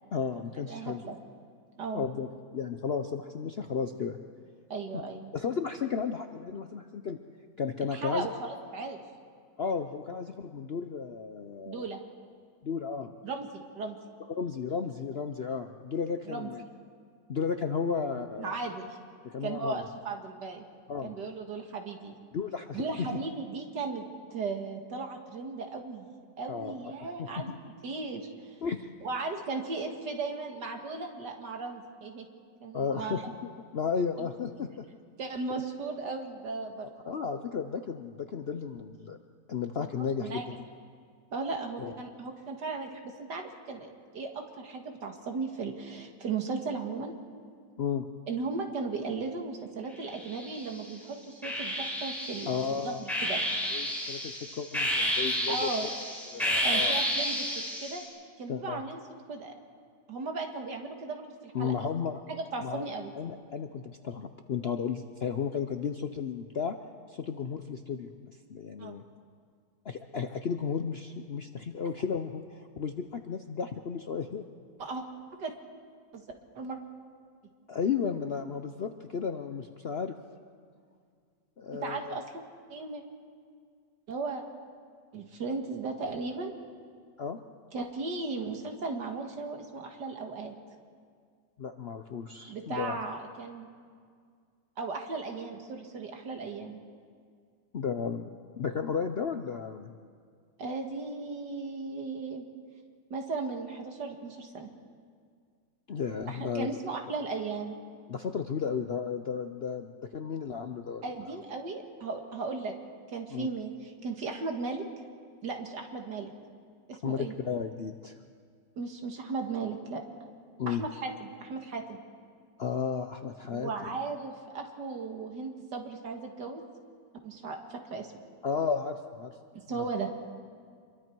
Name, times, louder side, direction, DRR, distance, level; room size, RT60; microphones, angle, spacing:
voice 1, 0.1-1.0 1.9-4.2 4.9-5.0 5.3-7.2 7.6-8.3 9.6-11.9 12.6-13.1 14.3-16.6 17.3-18.6 19.2-19.9 20.9-21.1 22.3-23.1 26.5-27.4 28.6-28.9 32.7-33.2 33.7-34.9 35.5-35.6 37.0-39.2 39.5-40.6 41.8-41.9 47.8-48.1 52.5-53.0 53.7-55.7 56.3-57.0 58.5-58.8 61.5-62.2 62.6-62.9 63.2-66.8 67.1-69.0 69.8-74.4 77.7-80.2 81.6-82.2 87.2-87.4 91.6-93.0 97.7-99.9 105.9-106.8 108.1-111.0 113.3-113.5 117.0-118.2 120.6-120.8 122.6-124.0 128.4-129.3 129.7-129.8, left 6 dB, 55° left, 7 dB, 0.7 m, -34 dB
voice 2, 0.7-1.2 1.8-2.1 4.7-5.3 7.9-9.0 11.7-12.0 13.2-14.0 16.3-16.5 18.4-18.9 19.4-20.6 21.0-22.2 22.7-24.1 24.3-26.1 26.4-27.5 27.8-28.6 29.0-32.3 32.6-33.3 34.2-34.3 35.2-37.2 39.8-39.9 40.2-40.4 41.3-47.1 48.3-53.4 55.5-55.9 56.6-57.5 57.8-58.0 58.4-59.0 59.3-59.6 60.1-61.7 62.3-63.1 68.8-68.9 74.8-75.0 75.4-75.5 76.1-76.2 76.6-76.8 81.8-82.2 82.7-83.0 84.1-84.4 85.1-86.5 87.7-90.5 92.5-93.7 94.8-96.8 100.6-102.4 103.1-104.7 106.3-107.8 111.0-112.7 113.1-114.8 115.4-116.3 116.9-117.3 118.8-120.0 120.7-122.0 123.5-126.6 127.2-128.1 129.5-130.1, right 4 dB, 70° right, 3 dB, 2.4 m, -36 dB
sound 1, 50.0-50.8 51.4-58.1, equal, ahead, 5.7 m, -31 dB
26.5 x 23.0 x 4.6 m, 2.1 s
omnidirectional pair, 1.9 m